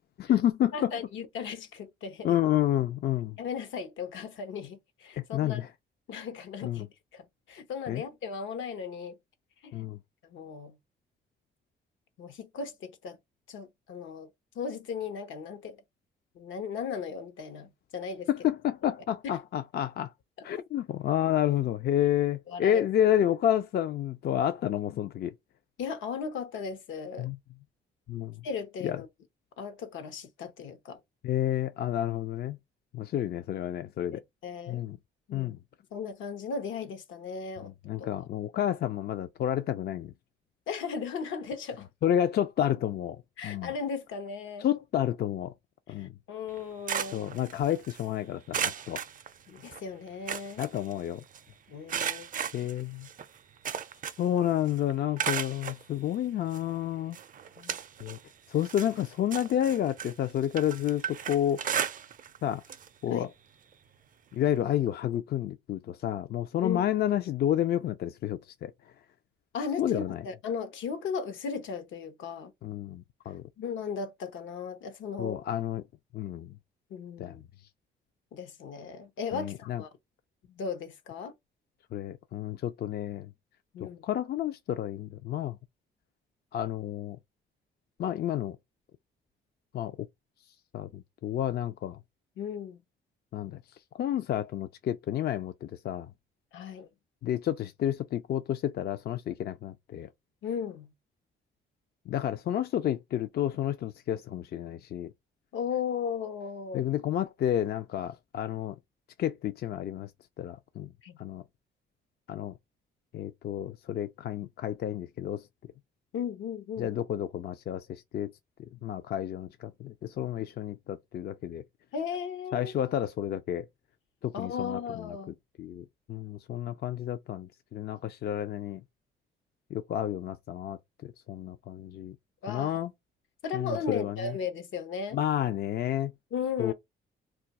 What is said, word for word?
簡単に言ったらしくっうて、んうんうんうん。やめなさいってお母さんに、え、そんな、なんで？なんか、なんていうんうん。ですか、そんな出え会って間もないのに、うん。もう、もう引っ越してきた、ちょ、あの、当日になんか、なんて、なん、なんなのよみたいな、じゃないですけど、なんかああ、なるほど。へえ。え、笑え、で、何、お母さんとは会ったのもうその時？いや、合わなかったです。うん。来てるっていや、いうのを後から知ったっていうか、ええ、あ、なるほどね。面白いね、それはね、それで。うで、ん。うん、うん。そんな感じの出会いでしたね、うんなんか、夫とは。もうお母さんもまだ取られたくないんです。どうなんでしょう。それがちょっとあると思う。うん。あるんですかちょね。っとあると思う。うん。うーそう。ん。まあ、可愛くてしょうがないからさ、あっちも。ですよね。だと思うよ。うん。へえ。そうなんだ。なんか、すごいなぁ。えそうするとなんかそんな出会いがあってさ、それからずっとこう、さ、はい。こう、いわゆる愛を育んでくるとさ、もうそのうん。前の話どうでもよくなったりする、ひょっとして。あ、なっそうではない。ちゃいます。あの、記憶が薄れちゃうというか、うん、ある。なんだったかなって、そそう、の、あの、うん、うん、だよね。ですね。え、脇ね、なんか、さんはどうですか？それ、うん、ちょっとね、どっうん。から話したらいいんだろう。まあ、あの、まあ今の、まあ奥さんとはなんか、うん。なんだっけ、コンサートのチケットにまい持っててさ、はい。で、ちょっと知ってる人と行こうとしてたら、その人行けなくなって、うん。だからその人と行ってると、その人と付き合ってたかもしれないし、で、おー。で困って、なんか、あの、チケットいちまいありますって言ったら、うん、はい。あの、あの、えっと、それ買い、買いたいんですけど、つって、うんうんうん。じゃあどこどこ待ち合わせして、つって、まあ会場の近くで、で、そのまま一緒に行ったっていうだけで、へ最初はたえ。だそれだけ、特あにその後もなくっあ。ていう、うん、そんな感じだったんですけど、なんか知られない間によく会うようになったなって、そんな感じかわあ。な。それもうん、運命っちゃ運それはね。命ですよね。まあね、うそん。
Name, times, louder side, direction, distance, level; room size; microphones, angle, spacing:
voice 1, 0.2-0.9 2.2-3.4 5.2-5.7 6.6-6.9 7.9-8.0 9.7-10.0 18.3-20.1 20.4-25.3 27.2-27.4 28.1-28.4 28.8-29.0 31.2-32.6 32.9-34.2 34.7-35.0 35.3-35.6 37.6-40.1 42.0-43.7 44.6-45.5 45.9-46.1 47.1-49.0 50.6-51.2 52.5-53.1 54.2-57.2 58.0-58.2 58.5-61.8 62.4-62.6 63.0-63.3 64.3-68.7 69.8-70.2 72.6-73.4 75.2-75.8 76.1-76.5 77.2-77.4 79.3-79.8 81.9-83.3 83.8-85.6 86.5-87.2 88.0-88.6 89.7-90.0 90.7-92.0 93.3-93.6 93.9-96.1 97.2-100.1 102.1-105.1 106.7-108.8 109.2-110.1 110.4-110.9 111.2-111.4 112.3-112.5 113.1-115.5 116.8-118.3 118.8-121.6 122.5-123.6 124.2-125.2 125.6-128.8 129.7-132.2 132.5-132.9 133.5-134.3 135.1-136.1 136.6-136.7, left 11 dB, 55° left, 0.4 m, -30 dB
voice 2, 0.7-2.3 3.4-5.6 6.1-6.9 7.1-9.2 9.6-9.9 10.2-10.8 12.2-13.2 13.5-14.3 14.5-15.8 16.4-18.3 19.2-19.4 22.5-22.8 25.8-27.3 28.4-29.1 29.6-31.0 34.1-34.9 35.3-35.5 35.9-38.1 40.7-41.9 43.4-44.7 45.9-47.2 49.5-50.6 51.7-52.5 57.6-57.8 63.1-63.3 66.6-66.8 69.5-72.5 73.6-75.4 76.9-77.4 78.3-79.9 80.5-81.3 83.7-84.0 92.4-92.8 96.5-96.9 100.4-100.9 105.5-106.9 111.0-111.2 116.1-116.9 121.9-122.7 124.3-125.3 132.4-132.8 133.4-135.2 136.3-136.7, left 6 dB, 75° left, 0.8 m, -36 dB
sound 1, 46.5-48.0 48.5-49.8 50.1-51.4 51.9-54.4 54.7-55.8 56.5-56.6 57.1-58.2 58.6-62.4 62.6-62.9 63.2-63.3 64.5-64.6, right 8 dB, 45° right, 0.5 m, -35 dB
2.3 x 2.3 x 4.0 m
cardioid pair, 90°, 20 cm